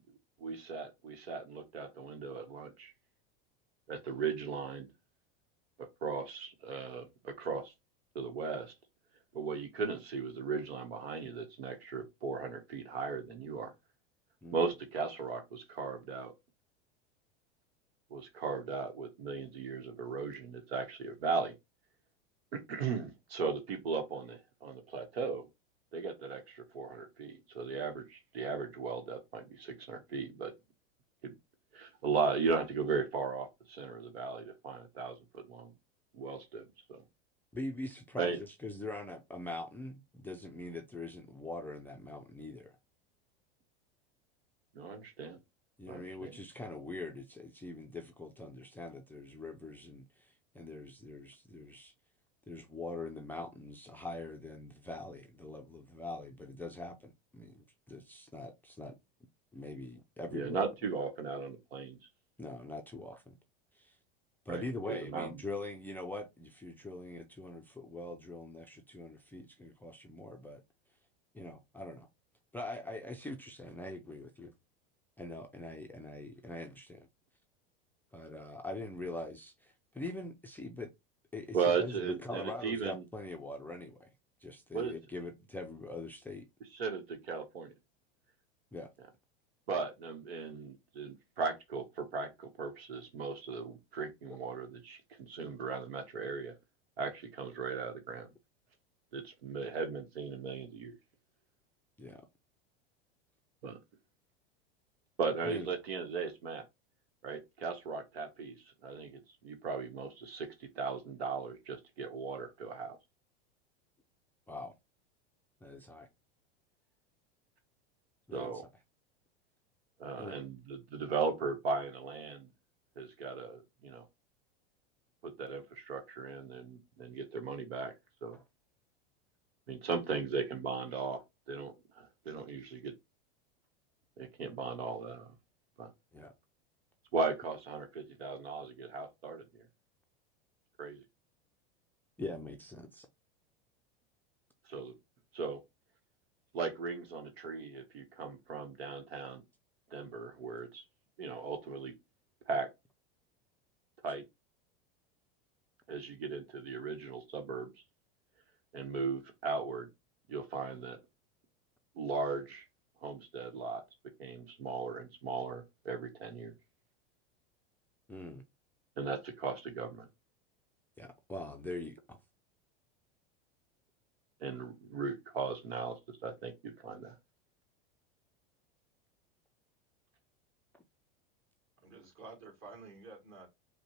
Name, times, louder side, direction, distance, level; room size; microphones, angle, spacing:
voice 1, 0.4-2.9 3.9-4.9 5.8-7.7 8.1-8.7 9.3-13.7 14.5-16.3 18.1-21.5 22.5-25.5 25.9-30.5 31.2-31.3 31.7-35.7 36.1-36.6 36.9-37.0 38.2-38.4 44.7-45.4 45.9-46.4 60.3-62.0 64.5-64.6 64.9-65.3 81.5-83.0 84.7-84.9 86.7-87.7 89.7-96.5 97.0-98.3 99.1-100.9 103.6-103.8 105.2-106.6 107.2-108.6 108.8-113.0 118.3-118.6 120.0-122.5 123.0-124.0 125.2-127.9 128.2-128.4 129.7-131.2 131.5-132.9 134.2-135.3 135.8-135.9 137.1-139.6 140.8-141.0 144.6-144.9 145.3-145.6 146.5-149.4 149.9-150.8 151.2-151.9 152.5-152.7 154.0-154.2 155.9-157.7 158.7-159.9 160.3-161.0 162.0-162.7 163.0-163.8 164.2-166.5 169.0-170.1 174.4-177.1, right 4 dB, 85° right, 1.0 m, -37 dB
voice 2, 37.5-42.8 45.8-51.9 52.5-59.0 59.5-60.6 62.4-63.4 63.7-64.0 64.5-70.6 71.3-72.1 72.5-74.5 75.2-77.1 78.1-80.9 81.3-84.1 84.4-86.4 88.7-88.9 102.0-102.3 105.4-105.7 114.5-114.7 115.6-116.1 118.3-118.5 120.2-120.4 128.3-128.4 136.1-136.3 142.2-143.1 168.1-168.4 171.0-172.2, left 2 dB, 5° left, 0.4 m, -43 dB
voice 3, 181.8-183.5, right 3 dB, 45° right, 2.3 m, -51 dB
5.2 x 2.2 x 2.9 m
hypercardioid pair, 110°, 30 cm